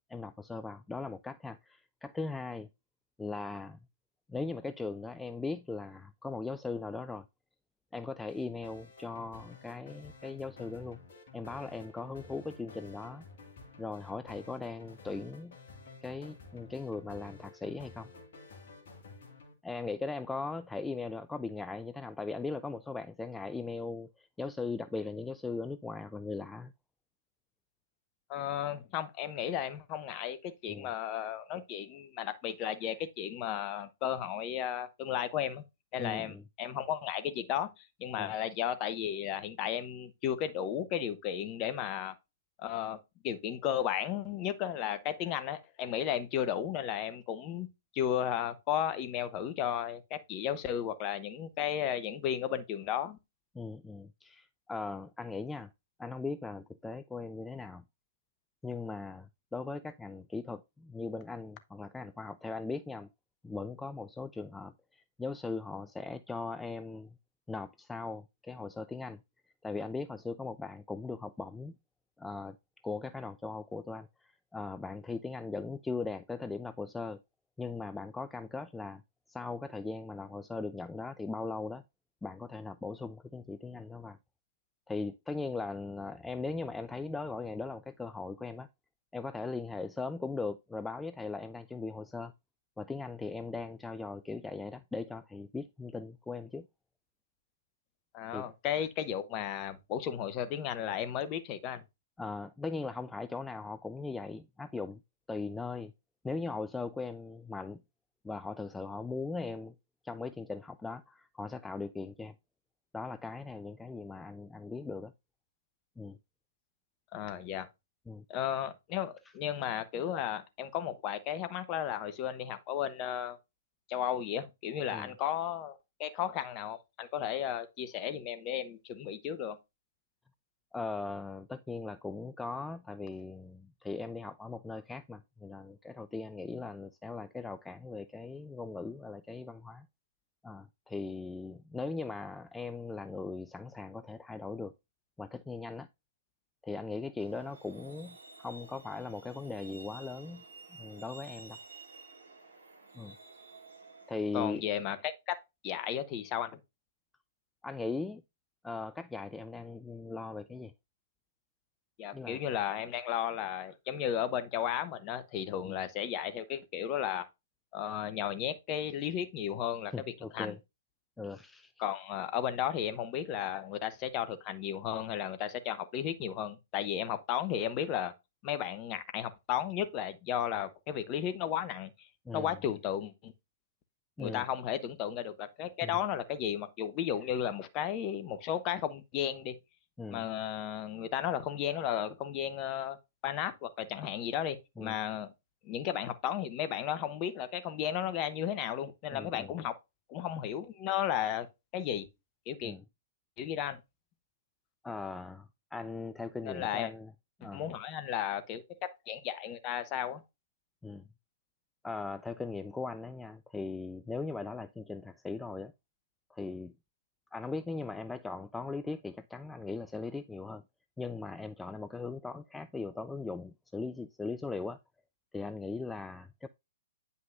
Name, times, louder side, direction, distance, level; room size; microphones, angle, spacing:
voice 1, 0.1-2.7 3.2-3.8 4.3-7.3 7.9-11.0 11.3-13.2 13.8-15.6 16.0-18.1 19.6-26.7 30.7-30.9 36.0-36.4 38.1-38.3 53.5-55.7 56.0-57.8 58.6-63.1 63.4-67.2 67.5-69.2 69.6-71.7 72.2-72.6 72.8-77.2 77.6-79.0 79.3-81.8 82.2-84.2 84.9-88.7 89.1-92.3 92.8-96.7 98.3-98.5 102.2-105.0 105.3-105.9 106.2-107.8 108.2-109.7 110.0-112.3 112.9-115.1 116.0-116.2 118.1-118.2 124.9-125.1 130.7-139.9 140.4-144.7 145.2-145.9 146.6-150.4 150.8-151.6 152.9-153.2 154.1-154.7 157.6-158.2 158.6-160.7 162.1-162.4 165.6-165.8 169.9-170.6 171.2-171.8 182.3-182.5 184.2-184.4 185.8-185.9 190.0-190.2 194.8-195.0 199.1-199.5 202.6-202.8 204.8-205.5 205.7-207.1 207.4-207.6 210.8-211.0 211.8-215.7 216.3-216.7 217.3-220.6 221.0-224.8 225.3-226.5, left 3 dB, 10° left, 0.3 m, -39 dB
sound 1, 8.3-19.5, left 4 dB, 55° left, 2.0 m, -52 dB
voice 2, 28.3-35.6 35.9-37.7 38.0-42.1 42.6-43.0 43.2-47.7 47.9-53.2 98.1-101.8 117.1-117.7 118.3-123.4 123.9-129.6 154.3-155.4 155.6-156.6 162.0-167.3 167.7-169.9 170.3-170.6 171.8-178.1 178.4-181.9 182.3-183.3 184.2-189.6 190.1-193.0 193.2-195.3 195.6-199.7 200.1-201.5 201.7-202.1 202.5-202.7 203.4-203.8 206.4-206.9 207.4-210.2, left 10 dB, 30° left, 0.9 m, -34 dB
Truck, 147.2-154.6, right 3 dB, 75° right, 2.0 m, -52 dB
9.4 x 5.5 x 2.6 m
figure-of-eight pair, 115°, 0 cm